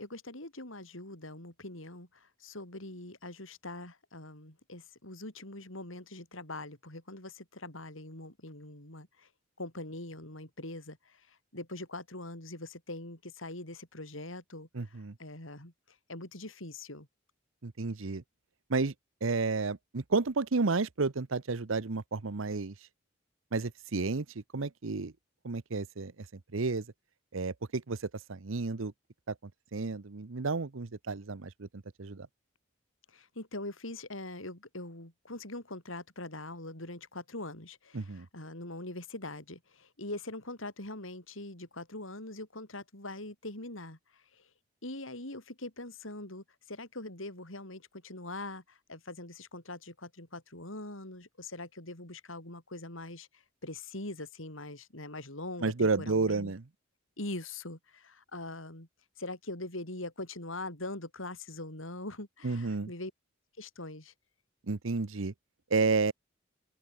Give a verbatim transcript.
Eu gostaria de uma ajuda, uma opinião sobre ajustar, hã, esse os últimos momentos de trabalho, porque quando você trabalha em uma em uma companhia ou numa empresa, depois de quatro anos e você tem que sair desse projeto, Uhum, eh, é muito difícil. entendi. Mas, eh, me conta um pouquinho mais para eu tentar te ajudar de uma forma mais mais eficiente. Como é que como é que é esse essa empresa? Eh, por que que você está saindo? O que está acontecendo? Me me dá um alguns detalhes a mais para eu tentar te ajudar. Então eu fiz, eh, eu eu consegui um contrato para dar aula durante quatro anos, Uhum, hã, numa universidade. E esse era um contrato realmente de quatro anos e o contrato vai terminar. E aí eu fiquei pensando: "Será que eu devo realmente continuar, eh, fazendo esses contratos de quatro em quatro anos? Ou será que eu devo buscar alguma coisa mais precisa, assim, mais, né, mais longa mais duradoura, temporalmente?" né. Isso. Hã, será que eu deveria continuar dando classes ou não? Uhum, Me veio questões. entendi.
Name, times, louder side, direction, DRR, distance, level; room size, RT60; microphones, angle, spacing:
voice 1, 0.0-9.3 9.6-15.7 16.1-17.1 33.1-44.4 44.8-56.5 57.2-58.9 59.2-63.1 63.6-64.1, left 2 dB, 75° left, 6.7 m, -43 dB
voice 2, 14.7-15.2 17.6-18.2 18.7-18.9 19.2-22.7 23.5-25.1 25.4-26.8 27.3-28.9 29.3-29.4 29.7-32.3 37.9-38.3 55.6-56.6 62.4-62.9 64.7-65.3 65.7-66.1, right 3 dB, 75° right, 0.9 m, -31 dB
open air
head